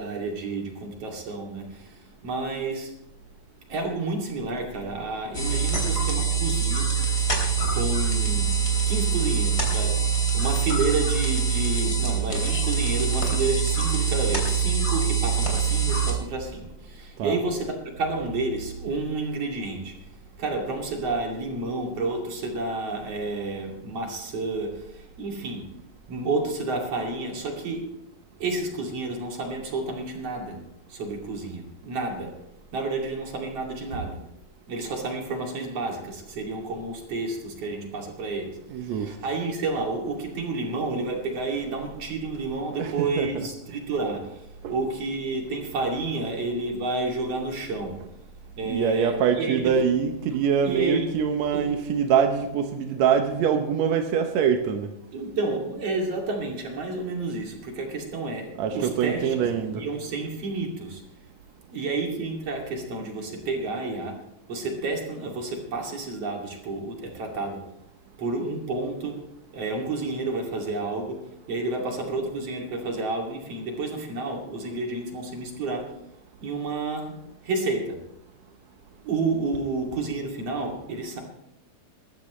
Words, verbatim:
da área de, de computação, né? Mas é algo muito similar, cara. A, imagina você ter uma cozinha com quinze cozinheiros, cara. Uma fileira de, de... não, vai, vinte cozinheiros, uma fileira de cinco de cada vez. cinco que passam para cinco, que passam para cinco. Tá. E aí você dá para cada um deles um ingrediente. Cara, para um você dá limão, para outro você dá é, maçã, enfim. Outro você dá farinha. Só que esses cozinheiros não sabem absolutamente nada sobre cozinha. Nada. Na verdade, eles não sabem nada de nada. Eles só sabem informações básicas, que seriam como os textos que a gente passa para eles. Uhum. Aí, sei lá, o, o que tem o limão, ele vai pegar e dar um tiro no limão, depois triturar. O que tem farinha, ele vai jogar no chão. É, e aí, a partir e, daí, cria e, meio que uma infinidade de possibilidades e alguma vai ser a certa, né? Então, é exatamente, é mais ou menos isso. Porque a questão é, Acho os que eu tô testes entendendo. iam ser infinitos. E aí que entra a questão de você pegar a I A, você testa, você passa esses dados, tipo, é tratado por um ponto, é, um cozinheiro vai fazer algo, e aí ele vai passar para outro cozinheiro que vai fazer algo, enfim, depois no final os ingredientes vão se misturar em uma receita. O, o cozinheiro final, ele sabe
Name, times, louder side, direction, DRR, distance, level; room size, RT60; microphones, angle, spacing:
voice 1, 0.0-2.9 3.7-10.1 10.3-19.9 20.4-25.7 26.1-27.9 28.4-30.6 30.9-32.4 32.7-34.2 34.7-48.0 48.6-49.7 50.6-51.1 51.5-51.7 55.1-61.0 61.7-64.2 64.5-67.6 68.2-69.2 69.5-75.9 76.4-78.0 79.0-81.2, right 3 dB, 45° right, 0 dB, 3.4 m, -30 dB
sound 1, 5.3-16.1, right 6 dB, 25° left, 3.3 m, -24 dB
voice 2, 38.7-39.2 42.7-43.8 44.6-44.8 48.7-54.9 58.6-59.8, right 7 dB, 70° right, 5 dB, 1.7 m, -24 dB
20.5 x 14.0 x 3.2 m, 0.83 s
omnidirectional pair, 4.1 m